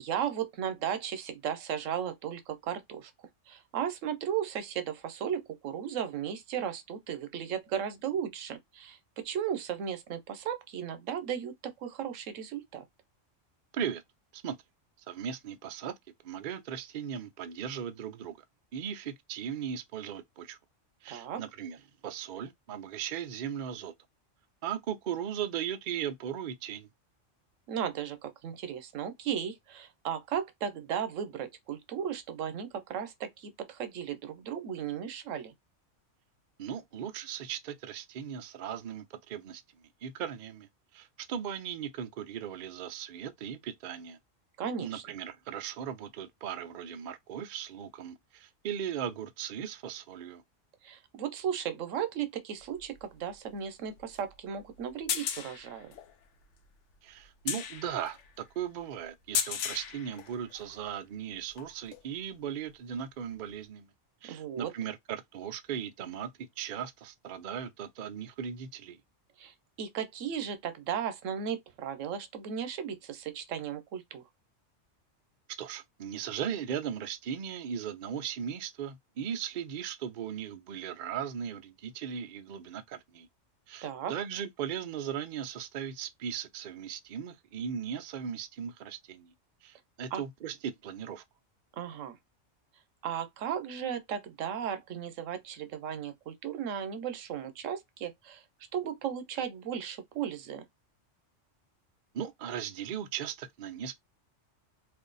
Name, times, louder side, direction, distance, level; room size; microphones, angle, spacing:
voice 1, 0.0-3.1 3.5-9.0 9.2-11.5 11.8-12.8 21.1-21.4 27.7-35.5 44.6-45.0 50.8-55.9 64.3-64.7 69.4-74.2 83.8-84.1 90.1-90.2 91.8-92.2 93.0-98.4 98.7-100.6, right 8 dB, 85° right, 1.0 m, -35 dB
voice 2, 15.1-15.9 16.2-18.4 18.7-20.6 21.0-23.9 24.6-26.9 36.6-39.6 40.0-44.2 44.8-50.4 57.0-63.9 64.2-69.0 75.6-83.3 83.7-89.3 89.6-91.2 102.1-103.9, right 8 dB, 55° right, 0.5 m, -38 dB
sound 1, 52.6-60.9 61.4-62.2 63.5-63.6, left 8 dB, 75° left, 0.9 m, -37 dB
2.6 x 2.5 x 3.8 m
omnidirectional pair, 1.3 m